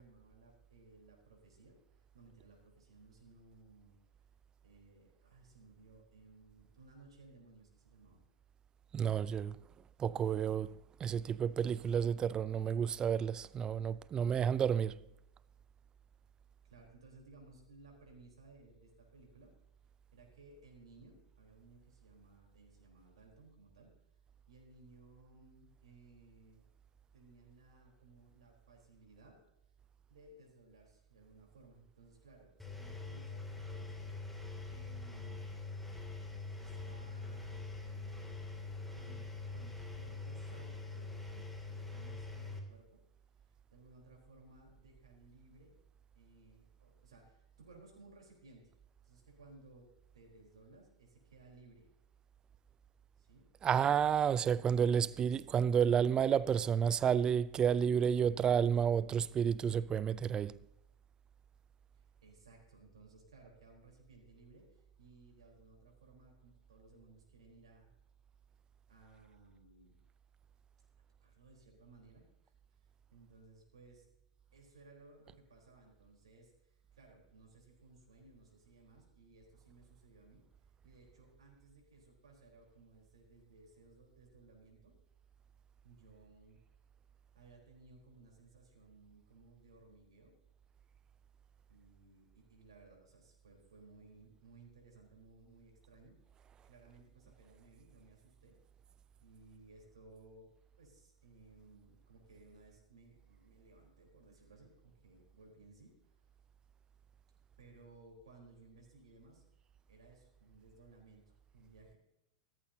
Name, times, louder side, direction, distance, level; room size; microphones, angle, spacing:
voice 1, 0.0-4.0 4.6-8.2 16.6-19.5 20.1-23.9 24.5-26.6 27.1-29.4 30.1-35.5 36.5-38.6 38.9-43.0 43.3-45.8 46.1-48.7 49.0-51.9 53.2-53.5 54.3-55.4 61.9-67.9 68.9-70.0 71.2-72.5 72.8-74.1 74.5-80.4 80.8-85.0 85.8-86.6 87.3-90.4 91.7-96.2 96.6-98.6 99.2-106.0 107.6-109.4 109.9-112.0, right 3 dB, 80° right, 4.1 m, -60 dB
voice 2, 8.9-9.6 10.0-15.0 53.6-60.6, right 8 dB, 25° right, 0.4 m, -31 dB
Engine, 32.6-42.6, left 3 dB, 5° left, 2.6 m, -44 dB
15.5 x 14.0 x 2.8 m
hypercardioid pair, 100°, 3 cm